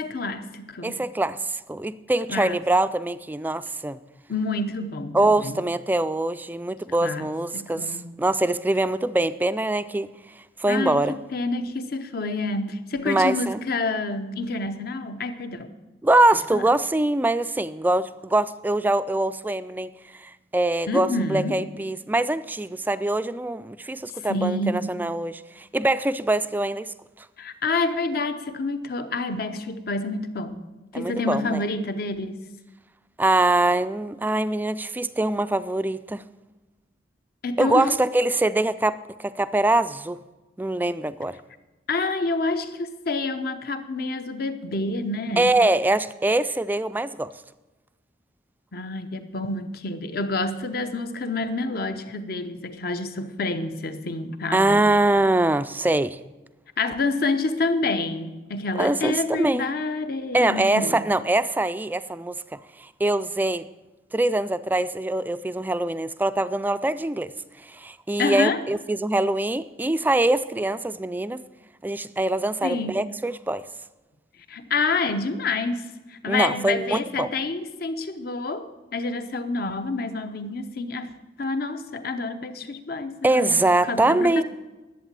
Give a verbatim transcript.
é clássico. Esse é clássico. E tem o Charlie Brown também, que, nossa... Muito bom. Ouço também até hoje, muito boas clássico. músicas. Nossa, ele escrevia muito bem. Pena, né, que foi ah, embora. Que pena que você foi, é. Você curte mas, música é... internacional? Ai, perdão. Gosto, ah. gosto sim, mas assim, gosto, gosto, eu já eu ouço Eminem, é, uhum. gosto do Black Eyed Peas, mais antigo, sabe? Hoje não é difícil escutar sim. banda internacional hoje. E Backstreet Boys, que eu ainda escuto. Ah, é verdade, você comentou. Ah, Backstreet Boys é muito bom. É você muito tem bom, uma favorita né? deles? Ai, ai, menina, é difícil ter uma favorita. É tão... Eu gosto daquele C D que a capa, que a capa era azul. Não lembro agora. Ah, eu acho que eu sei. É uma capa meio azul bebê, né? É, eu acho que esse C D eu mais gosto. Ai, é bom aquele. Eu gosto das músicas mais melódicas deles. Aquelas de sofrência, assim, tá? Ah, sei. As dançantes também. Aquelas dançantes também. É, não, essa, não, essa aí, essa música... Eu usei, três anos atrás, eu, eu fiz um Halloween na escola, eu tava dando aula até de inglês. E uhum. aí eu, eu fiz um Halloween e ensaiei as crianças, as meninas, a gente, aí elas dançaram Sim. Backstreet Boys. Ah, é demais. Mas, Não, foi vai ver, muito você bom. até incentivou a geração nova, mais novinha, assim, a falar, nossa, adoro Backstreet Boys. Exatamente.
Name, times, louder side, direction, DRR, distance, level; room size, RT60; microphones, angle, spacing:
voice 1, 0.0-1.0 2.3-2.6 4.3-5.6 7.0-7.3 7.5-8.1 10.7-15.7 16.5-16.7 20.9-21.6 24.3-25.0 27.4-30.6 30.9-32.4 37.4-37.9 41.9-45.6 48.7-54.9 56.8-61.0 68.2-68.6 72.6-73.0 74.5-81.1 81.4-83.6 83.8-84.4, left 3 dB, 55° left, 9 dB, 0.8 m, -28 dB
voice 2, 0.8-4.0 5.1-10.1 10.6-11.1 13.1-13.6 16.0-19.9 20.2-26.9 30.9-31.6 33.2-36.2 37.6-40.2 40.6-41.3 45.4-47.3 54.5-56.2 58.8-59.6 60.3-62.6 63.0-63.6 64.1-67.3 67.7-71.4 71.8-73.6 76.3-77.3 83.2-84.4, right 2 dB, 10° right, 14 dB, 0.3 m, -23 dB
11.5 x 8.1 x 7.5 m, 1.1 s
head